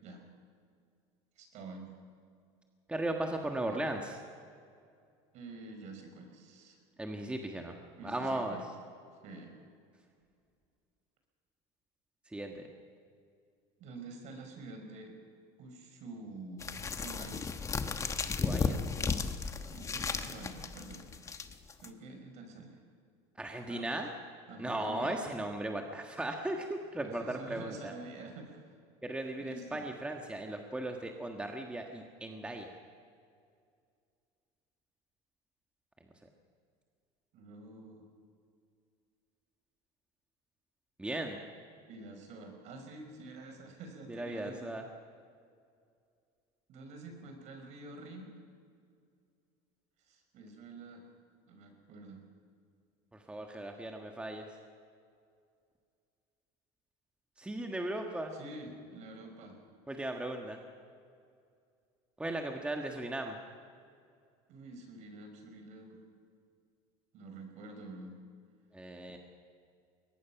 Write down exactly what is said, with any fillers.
Ya, está bueno. ¿Qué río pasa por Nueva Orleans? Eh, ya sé cuál es. El Mississippi, ¿sí o no? Mississippi. Vamos. Sí. Siguiente. ¿Dónde está la ciudad de Ushuaia? Guaya. Ushuaia, perdón. Creo que en Tanzania. Ah, ¿Argentina? ah, no, No, ese Argentina. nombre, what the fuck. Ese Reportar sí no lo pregunta. sabía. ¿Qué río divide España y Listo. Francia en los pueblos de Hondarribia y Hendaia? Ay, no sé. No. Bien. Bidasoa. Ah, sí, sí era esa, esa Mira tenía vida, o esa. sea, ¿Dónde se encuentra el río Rin? Me suena, no me acuerdo. por favor, geografía, no me falles. Sí, en Europa. Sí, en Europa. Última pregunta. ¿Cuál es la capital de Surinam? Uy, Surinam, Surinam. No recuerdo, bro. Eh,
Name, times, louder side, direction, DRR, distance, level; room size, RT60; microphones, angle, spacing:
voice 1, 1.4-1.9 3.7-3.8 5.3-6.8 8.0-8.6 9.2-9.6 13.8-15.2 15.6-16.7 17.0-17.5 19.7-21.1 21.8-22.8 23.7-23.9 24.5-25.2 27.0-28.7 29.4-29.9 37.3-38.1 41.9-44.7 46.7-48.3 50.1-51.1 51.5-52.3 58.3-59.6 64.5-66.0 67.1-68.2, right 2 dB, 60° right, 4 dB, 5.4 m, -48 dB
voice 2, 2.9-4.1 7.0-7.8 8.0-8.6 12.3-12.6 18.2-18.8 23.4-24.1 24.6-27.9 29.0-32.7 41.0-41.4 44.1-44.8 53.1-54.4 57.4-58.4 59.9-60.6 62.2-63.4 68.7-69.2, right 1 dB, 10° right, 3 dB, 1.6 m, -37 dB
sound 1, 16.6-21.9, left 5 dB, 20° left, 1.2 m, -34 dB
22.5 x 19.5 x 6.0 m, 2.3 s
supercardioid pair, 120°, 14 cm